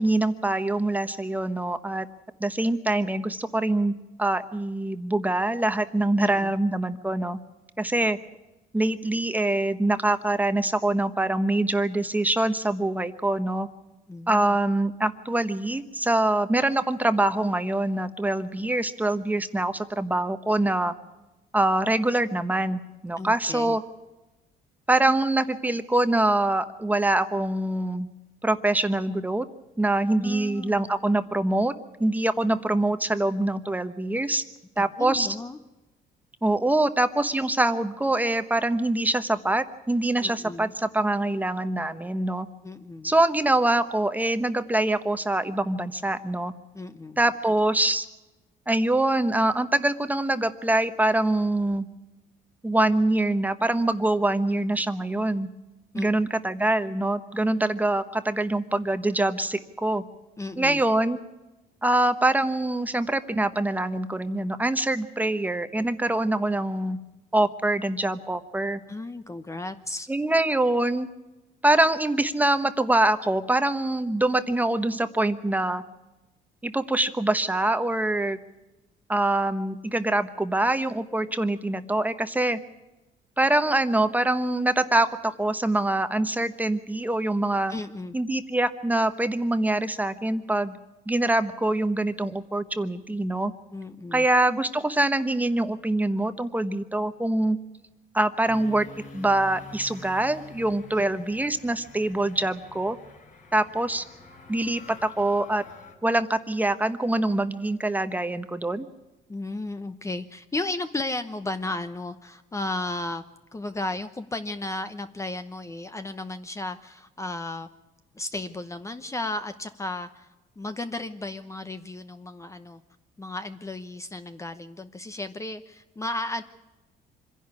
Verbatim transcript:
hingi ng payo mula sa'yo 'no at at the same time, eh, gusto ko ring, ah, ibuga lahat ng nararamdaman ko 'no. Kasi lately, eh, nakakaranas ako ng parang major decision sa buhay ko 'no. Mhm. Um, actually sa meron akong trabaho ngayon na twelve years, twelve years na ako sa trabaho ko na, ah, regular naman 'no. Okey. Kaso parang nafi-feel ko na wala akong professional growth, na hindi Ah. lang ako na-promote, hindi ako na-promote sa loob ng twelve years. Tagal, Tapos ah. oo, tapos yung sahod ko, eh, parang hindi siya sapat, hindi na siya Mm. sapat sa pangangailangan namin 'no. Mm. So ang ginawa ko, eh, nag-apply ako sa ibang bansa 'no. Mm. Tapos ayun, ah, ang tagal ko ng nag-apply parang one year na, parang magwa-one year na siya ngayon, gano'n Mm. katagal 'no, gano'n talaga katagal yung pagja-job seek ko. Mm. Ngayon, ah, parang siyempre pinapanalangin ko rin 'yan 'no, answered prayer, eh, nagkaroon ako ng offer, ng job offer. Ay, congrats. Eh, ngayon, parang imbes na matuwa ako, parang dumating ako dun sa point na ipu-push ko ba siya or, um, iga-grab ko ba yung opportunity na 'to. Eh, kasi parang ano, parang natatakot ako sa mga uncertainty o yung mga Mm. hindi tiyak na puwedeng mangyari sa'kin 'pag ginrab ko yung ganitong opportunity 'no. Mm. Kaya gusto ko sanang hingin yung opinyon mo tungkol dito kung, ah, parang worth it ba isugal yung twelve years na stable job ko, tapos lilipat ako at walang katiyakan kung anong magiging kalagayan ko dun? Hmm, okey. Yung in-applyan mo ba na ano, ah, kumbaga yung kumpanya na in-applyan mo, eh, ano naman siya, ah, stable naman siya at saka maganda rin ba yung mga review nung mga ano, mga employees na nanggaling dun? Kasi siyempre maa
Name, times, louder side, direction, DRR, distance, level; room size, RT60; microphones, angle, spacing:
voice 1, 0.0-2.0 2.4-3.9 4.2-7.4 7.8-8.2 8.7-13.7 14.3-20.9 21.5-23.8 24.9-28.1 28.4-29.5 29.8-31.7 32.0-34.4 34.8-35.3 36.4-42.5 43.0-46.5 47.2-48.1 48.7-51.9 52.6-55.5 56.0-60.0 60.6-61.2 61.8-67.0 67.3-68.8 70.1-71.1 71.6-75.8 76.6-78.4 79.1-82.6 83.4-87.7 88.1-90.8 91.1-93.5 94.1-97.6 98.1-98.9 99.1-103.0 103.5-104.0 104.5-105.6 106.0-108.9, right 1 dB, 10° right, 10 dB, 1.0 m, -24 dB
voice 2, 6.2-6.5 14.1-14.6 23.2-23.8 30.2-30.7 34.8-35.6 40.2-40.7 42.6-43.1 46.7-47.2 55.9-56.1 60.4-60.8 68.9-70.1 87.7-88.1 93.7-94.3 101.0-101.1 109.3-113.2 113.5-117.7 118.1-122.8 123.2-126.4, left 2 dB, 15° left, 9 dB, 0.9 m, -34 dB
sound 1, 98.5-105.9, left 3 dB, 50° left, 3.3 m, -47 dB
25.5 x 11.0 x 9.7 m, 1.0 s
cardioid pair, 110°, 17 cm